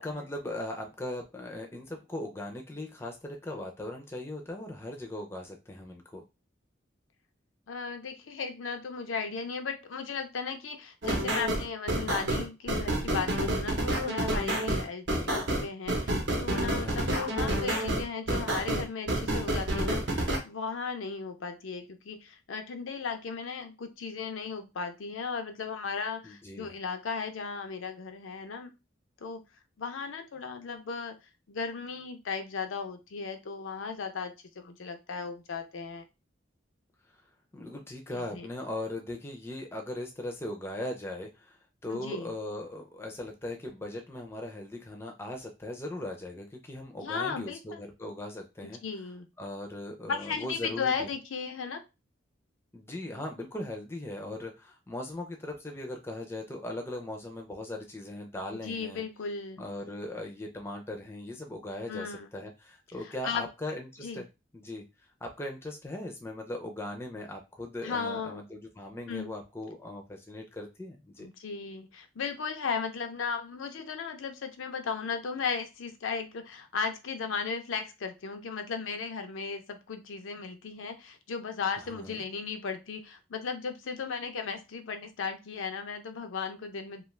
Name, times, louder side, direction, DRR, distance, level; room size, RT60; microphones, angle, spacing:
voice 1, 0.0-6.2 16.7-17.2 26.2-26.7 37.5-48.8 49.4-51.1 52.7-59.0 59.6-64.3 64.5-64.9 65.2-71.3 81.8-82.2, left 1 dB, 10° left, 2 dB, 0.4 m, -39 dB
voice 2, 7.7-28.7 29.2-29.4 29.8-31.1 31.5-36.0 38.1-38.5 41.9-42.3 47.0-47.8 48.6-49.3 50.1-51.8 58.6-59.6 61.9-62.3 63.0-63.5 64.0-64.2 67.8-68.4 69.1-69.3 71.2-87.0, left 5 dB, 85° left, 6 dB, 0.5 m, -36 dB
sound 1, 11.0-20.4, right 1 dB, 60° right, 0.7 m, -29 dB
2.4 x 2.3 x 3.1 m, 0.26 s
head